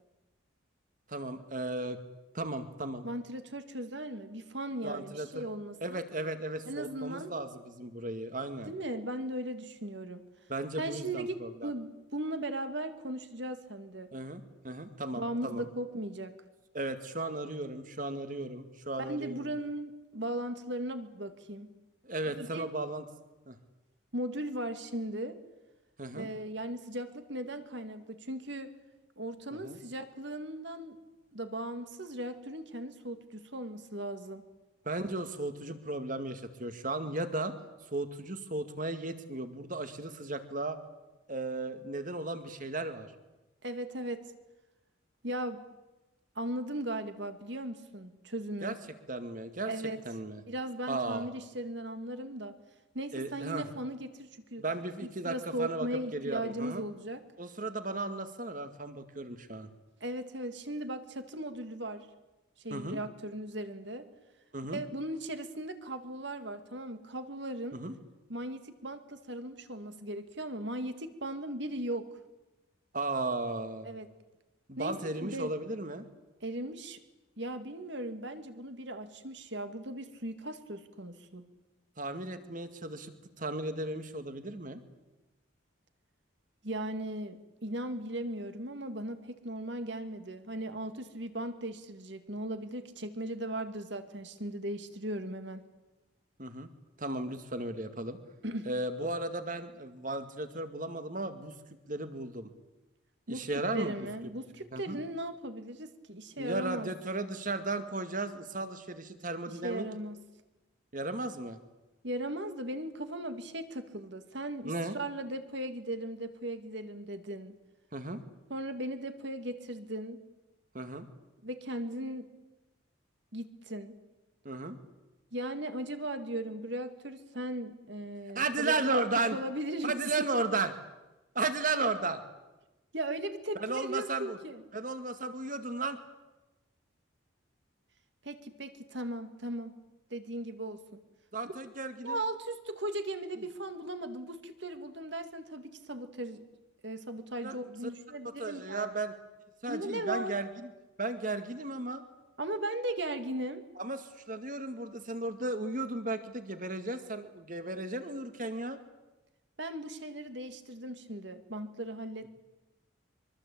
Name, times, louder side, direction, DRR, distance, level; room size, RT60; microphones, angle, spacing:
voice 1, 1.1-2.0 2.3-3.1 4.8-5.4 5.8-8.7 10.5-11.7 14.1-15.7 16.7-19.4 22.0-23.0 23.5-23.6 26.0-26.3 29.6-29.8 34.8-37.5 37.9-40.8 41.3-43.1 48.6-48.8 49.1-49.7 50.1-50.4 50.9-51.3 53.1-53.7 54.6-56.8 57.4-59.7 62.7-63.0 64.5-64.8 67.7-67.9 72.9-73.9 74.7-76.0 82.0-84.8 96.4-96.7 97.0-98.2 98.7-101.6 101.9-102.5 103.3-103.9 104.7-105.0 106.4-109.9 110.9-111.6 114.6-115.0 117.9-118.2 120.7-121.1 124.4-124.8 128.3-129.4 129.8-130.7 131.3-132.2 133.6-134.4 134.7-136.0 141.3-142.2 143.4-143.5 147.4-147.6 148.4-149.1 149.6-150.7 151.0-152.0 153.8-158.8, right 2 dB, 40° right, 9 dB, 2.1 m, -35 dB
voice 2, 3.0-6.0 6.7-7.3 8.7-10.2 10.8-14.1 15.1-16.3 19.0-21.7 22.4-22.7 24.1-25.4 26.1-28.7 29.2-31.0 31.3-34.4 43.6-44.2 45.2-45.6 46.4-48.8 49.7-50.0 50.5-52.5 52.9-54.6 55.0-57.2 60.0-62.1 62.6-64.1 64.6-67.8 68.3-72.1 73.8-74.1 74.8-75.5 76.4-77.0 77.4-81.4 86.6-95.6 98.4-98.7 103.3-103.4 103.7-106.9 109.6-110.2 112.0-117.6 118.5-120.2 121.4-122.3 123.3-123.9 125.3-130.3 132.9-134.6 138.2-139.7 140.1-140.8 142.0-146.4 146.8-148.9 149.7-150.4 152.4-153.6 159.6-162.3, right 1 dB, 60° right, 9 dB, 2.4 m, -37 dB
24.0 x 24.0 x 8.7 m, 1.1 s
head